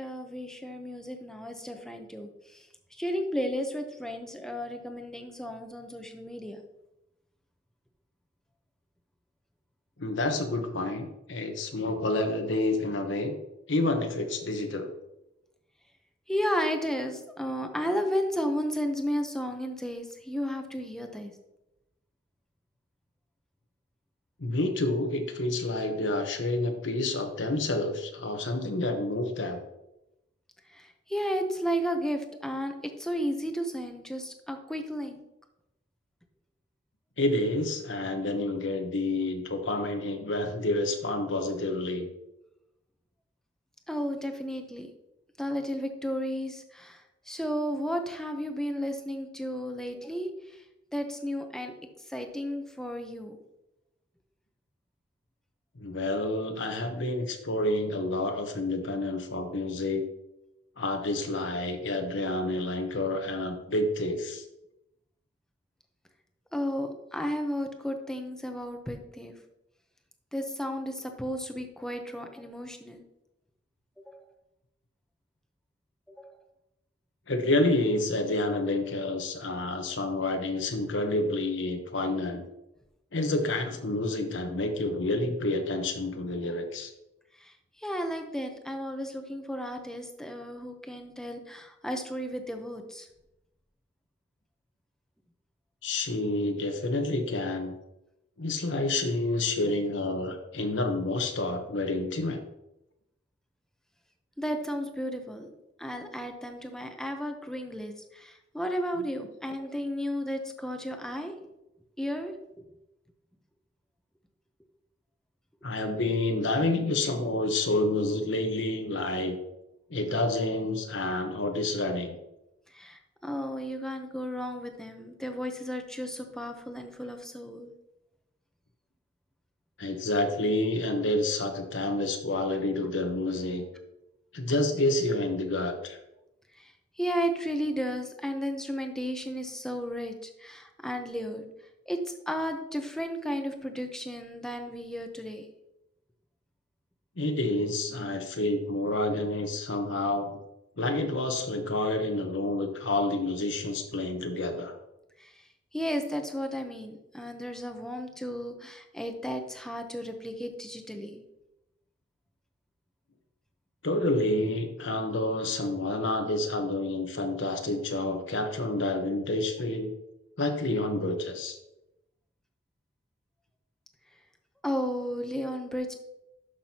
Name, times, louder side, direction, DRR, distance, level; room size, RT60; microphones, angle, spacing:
voice 1, 0.0-6.6 16.3-21.3 30.7-35.2 43.9-44.9 45.4-50.6 50.9-51.7 52.1-53.4 66.5-69.3 70.3-73.0 74.0-74.2 76.1-76.3 87.4-93.1 104.4-105.5 105.8-111.3 112.0-112.7 122.7-127.7 136.6-141.4 141.9-145.5 155.2-161.2 174.6-175.9, equal, 5° left, 5 dB, 0.9 m, -33 dB
voice 2, 10.0-13.4 13.7-14.9 24.4-29.6 37.2-42.1 55.8-60.0 60.8-64.4 77.3-82.4 83.1-86.9 95.8-97.7 98.4-102.4 115.6-119.4 119.9-122.2 129.8-133.6 134.3-136.0 147.2-150.3 150.8-154.8 163.8-169.9 170.4-171.6, left 2 dB, 75° left, 5 dB, 1.1 m, -29 dB
11.5 x 6.1 x 2.9 m, 0.89 s
head